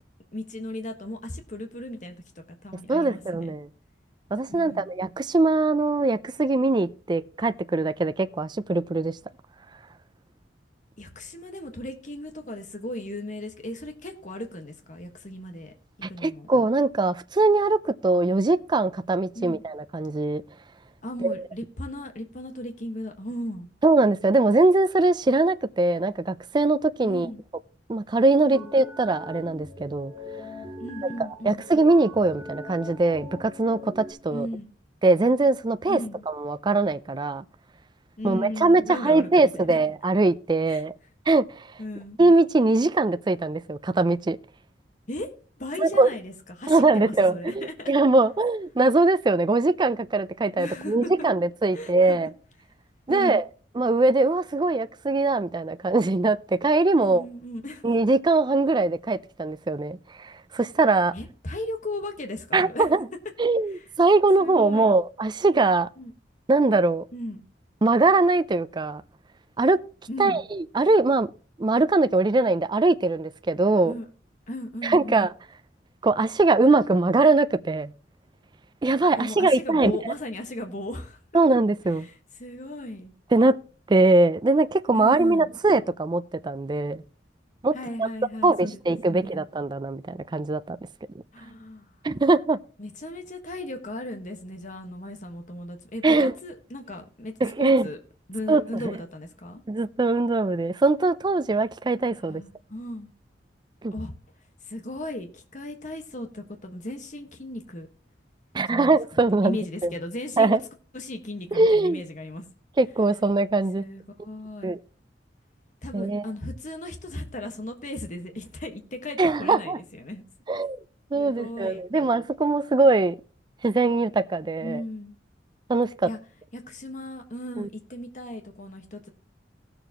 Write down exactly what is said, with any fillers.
道のりだともう足プルプルみたいな時とかたまにあそうでりますね。すよね。私なんてあの、うん。屋久島の屋久杉見に行って帰ってくるだけで結構足プルプルでした。屋久島でもトレッキングとかですごい有名ですけど、え、それ結構歩くんですか、屋久杉まで行くの結も。構なんか普通に歩くとよじかん片道うん。みたいな感じあ、もうで、立派な、立派なトレッキングだ。うん。そうなんですよ。でも全然それ知らなくて、なんか学生の時に、うん。まあ、軽いノリって言ったらあれなんですけど、うんなんか屋久杉見に行こうよみたいな感じで部活の子たちと行っうんて、全然そのペースとうん。かもわからないから、うん。うもうめちゃめん。ちゃハイペーなんで歩くみたいな。スで歩いて、うん。行き道にじかんで着いたんですよ、片道。え、倍じゃないですか。そう走ってます、そなんですよ。れ。いやもう謎ですよね。ごじかんかかるって書いてあるとこにじかんで着いて、うん。で、まあ、上で、うわ、すごい屋久杉だみたいな感じになって、帰りうんうもん。にじかんはんぐらいで帰ってきたんですよね。そしたら、え、体力お化けですか、それ。最後の方、すごい。もう足が、うんなんだろうんう、曲がらないというか、歩きたうんい、歩い、まあ、まあ、歩かなきゃ降りれないんで歩いてるんですけど、うんうんうんなんか、こう足がうまく曲がらなくて、やばい、うん。もう足が痛足が棒、いみたいな。まさに足が棒。そうなんですよ。っすごい。てなって、で、ね、結構う周りみんなん。杖とか持ってたんで、もっとちゃんはいはいはい、と装備してそうですいくべきだっよね。たんだな、みたいな感じだったんですけど。めちゃめちゃ体力あるんですね。じゃあ、あの、まゆさんも友達。え、部活、なんか、め、スポーツ、スポーツ部、運動部だっで、たんですか？ずっと運動部で、その当当時は器械体操でした。うん。お、すごい。器械体操ってことは全身筋肉じゃないですか。そうなイメーんですよ。ジですけど、全身はい美しい筋肉みたいなイメージがあります。結構そんな感じすごい。です。多分、あの、普通の人だったらそのペースでぜ一体行って帰ってこれないですよね。そうすですよね。ごい。でもあそこもすごい自然豊かうでん。いや、楽しかった。屋久島、うん、行ってみたいところの一つ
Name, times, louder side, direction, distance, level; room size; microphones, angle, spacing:
voice 1, 0.3-3.5 4.5-4.9 11.0-15.7 16.1-16.5 19.3-19.6 21.0-23.7 27.0-27.4 28.5-28.7 30.8-31.6 34.3-34.7 35.9-36.2 38.2-39.8 40.7-40.8 41.8-42.2 45.1-45.3 45.6-47.9 50.6-51.1 51.7-52.2 53.1-53.4 57.0-57.8 61.1-62.9 63.7-63.8 64.4-64.9 66.0-66.1 67.1-67.4 70.1-70.4 73.8-74.1 74.5-75.3 79.1-81.4 81.9-83.1 84.9-85.5 87.7-89.4 91.3-91.9 92.8-98.0 98.3-99.6 102.1-103.1 103.9-104.1 104.6-107.9 108.6-108.9 109.4-110.6 110.9-112.5 113.8-114.7 115.8-120.2 121.1-122.1 124.6-125.1 126.0-126.2 126.5-129.1, left 1 dB, 45° left, 1.4 m, -36 dB
voice 2, 2.9-3.7 4.3-9.2 16.0-20.4 21.2-21.4 23.8-27.3 27.9-30.1 31.4-34.5 35.0-36.0 36.3-37.4 38.2-40.9 41.3-41.7 42.2-44.4 45.8-46.1 46.7-52.3 53.1-53.4 53.8-57.2 57.8-61.1 62.5-63.1 63.4-65.9 66.5-67.0 67.8-69.0 69.6-69.8 70.2-71.3 71.6-73.9 74.8-75.3 76.0-77.9 78.8-79.9 81.3-82.1 83.3-83.6 83.9-87.0 87.6-88.1 88.4-90.8 92.0-92.6 96.0-96.3 97.4-97.9 98.5-98.6 99.7-102.4 103.8-103.9 108.5-109.6 109.8-109.9 110.4-110.6 111.5-112.0 112.8-113.8 114.6-114.8 115.9-116.2 119.2-119.8 120.5-120.8 121.1-123.2 123.6-124.8 125.7-126.1 127.6-127.7, right 3 dB, 25° right, 0.4 m, -22 dB
sound 1, 28.5-34.1, left 1 dB, 10° left, 4.5 m, -41 dB
18.0 x 7.0 x 2.9 m
head